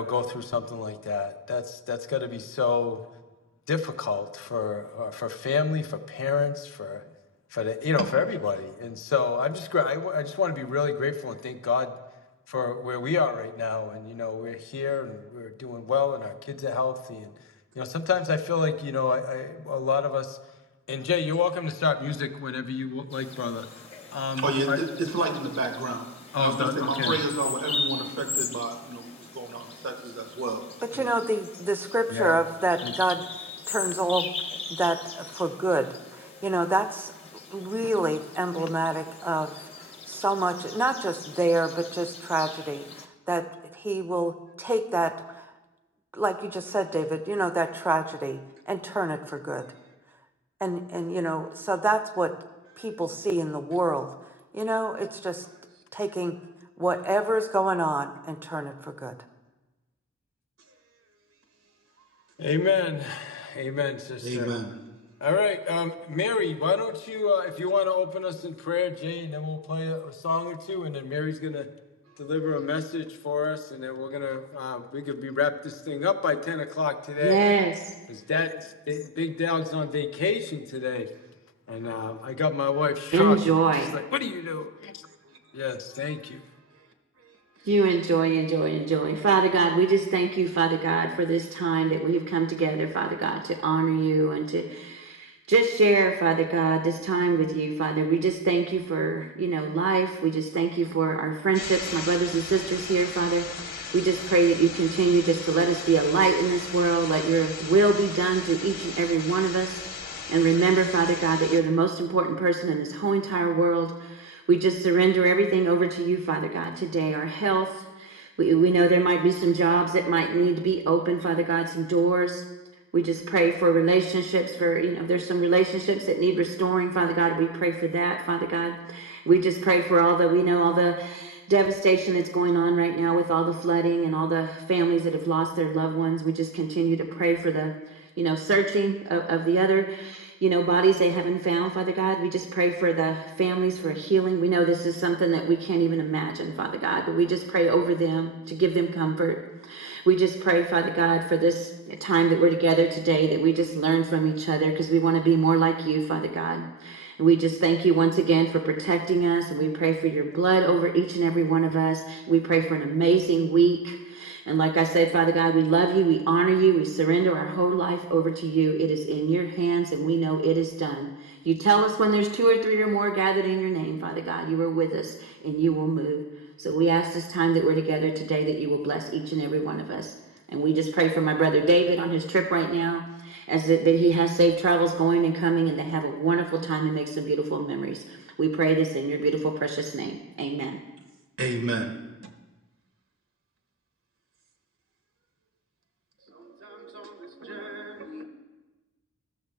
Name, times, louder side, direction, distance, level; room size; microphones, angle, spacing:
voice 1, 0.0-3.0 3.7-7.0 7.5-12.0 12.5-17.3 17.8-20.4 20.9-23.7 24.1-24.8 26.3-27.2 32.1-32.4 32.8-32.9 62.4-64.5 65.2-71.7 72.2-77.4 78.1-81.1 81.7-83.5 83.9-85.1 85.5-86.4, left 5 dB, 85° left, 0.5 m, -28 dB
Bird vocalization bird call bird song, 23.1-43.1, left 4 dB, 30° left, 0.6 m, -38 dB
voice 2, 24.4-26.1 26.4-30.7 30.9-31.1 52.8-52.9 55.4-55.5 64.2-64.7 72.2-72.3 78.2-78.3 81.7-82.2 85.2-85.4 86.3-86.4 86.7-86.9 87.2-87.7 191.4-192.3 196.3-198.2, right 2 dB, 90° right, 0.9 m, -32 dB
voice 3, 30.8-33.3 33.7-34.3 34.7-37.1 37.5-39.7 40.1-45.5 46.1-49.7 50.6-52.3 52.8-54.1 54.5-55.5 55.9-56.4 56.8-59.2, right 1 dB, 10° right, 0.4 m, -28 dB
voice 4, 77.2-77.7 83.1-83.9 87.7-122.4 122.9-149.4 149.6-176.2 176.6-180.1 180.5-190.8, right 4 dB, 70° right, 0.5 m, -23 dB
sound 1, 101.5-111.6, left 5 dB, 50° left, 1.0 m, -37 dB
14.0 x 6.7 x 3.3 m
head